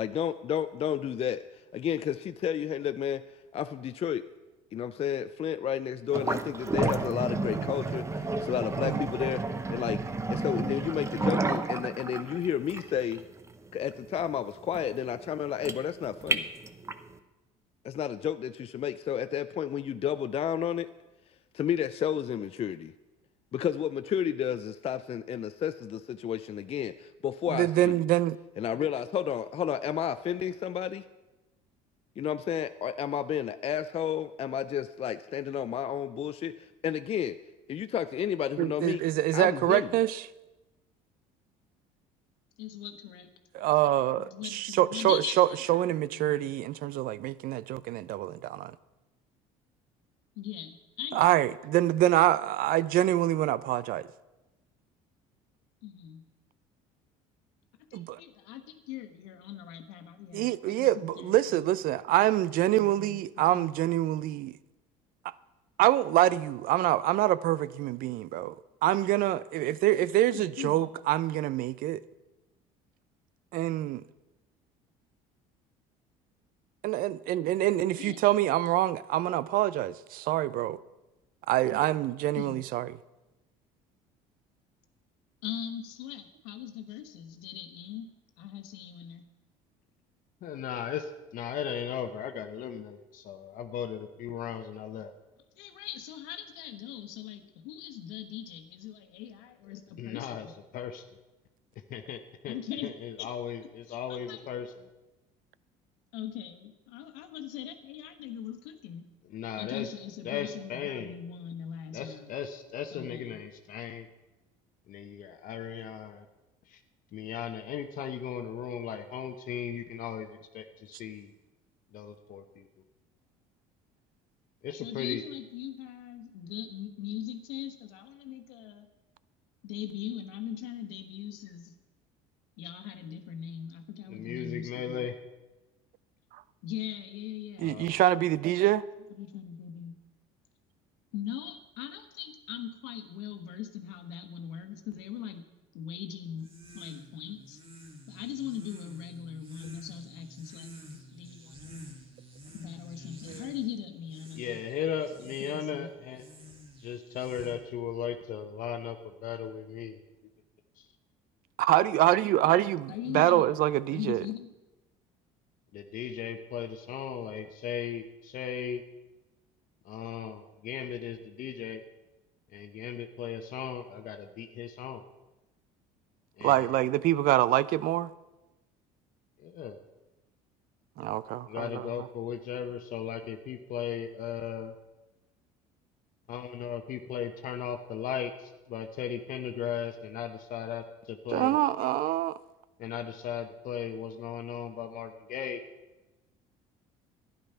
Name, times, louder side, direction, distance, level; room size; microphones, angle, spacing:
voice 1, 0.0-1.4 1.7-3.2 3.5-4.2 4.7-9.4 9.7-10.0 10.3-13.2 13.7-16.5 17.8-20.9 21.5-22.9 23.5-28.0 28.6-31.0 32.2-36.5 36.8-37.3 37.7-39.0 39.3-39.9, left 9 dB, 40° left, 0.4 m, -31 dB
sound 1, 6.1-17.1, right 3 dB, 20° right, 0.8 m, -32 dB
voice 2, 27.5-28.4 38.6-40.2 43.5-48.7 51.2-54.1 57.9-58.2 60.3-64.5 65.8-68.5 68.8-72.0 73.5-74.0 76.8-80.8 81.5-82.9 137.6-138.8 161.6-164.2 176.4-178.1 181.0-182.1 191.3-192.3, right 14 dB, 60° right, 0.5 m, -26 dB
voice 3, 42.6-43.3 44.2-46.5 50.4-51.3 55.8-56.2 57.9-61.7 62.7-63.7 70.3-70.9 78.0-78.2 82.3-82.6 85.4-88.1 88.4-89.2 95.6-100.5 102.5-103.3 103.6-104.5 106.1-109.1 109.6-112.4 112.9-113.4 124.7-128.9 129.6-131.7 132.6-135.1 136.6-137.9 139.1-139.9 141.1-145.4 145.7-146.5 146.7-147.6 148.1-151.8 152.5-154.6 155.2-155.9 162.9-163.5 163.9-164.5, left 10 dB, 80° left, 1.3 m, -40 dB
voice 4, 90.4-95.1 100.0-100.5 100.7-101.0 101.9-102.2 102.4-102.5 102.8-104.7 109.3-109.9 110.3-111.1 111.9-114.1 114.9-116.2 116.7-116.8 117.1-121.3 121.9-122.6 124.6-125.2 134.1-135.1 137.6-137.9 154.4-156.2 156.8-159.0 159.2-160.0 165.7-168.8 169.9-171.8 172.5-175.0 176.4-176.6 179.4-179.8 181.5-184.7 186.3-188.3 188.7-191.6 192.8-195.6, left 9 dB, 60° left, 0.9 m, -37 dB
sound 2, 146.3-157.9, left 1 dB, 35° right, 2.2 m, -50 dB
12.0 x 10.5 x 5.6 m
supercardioid pair, 85°, 16 cm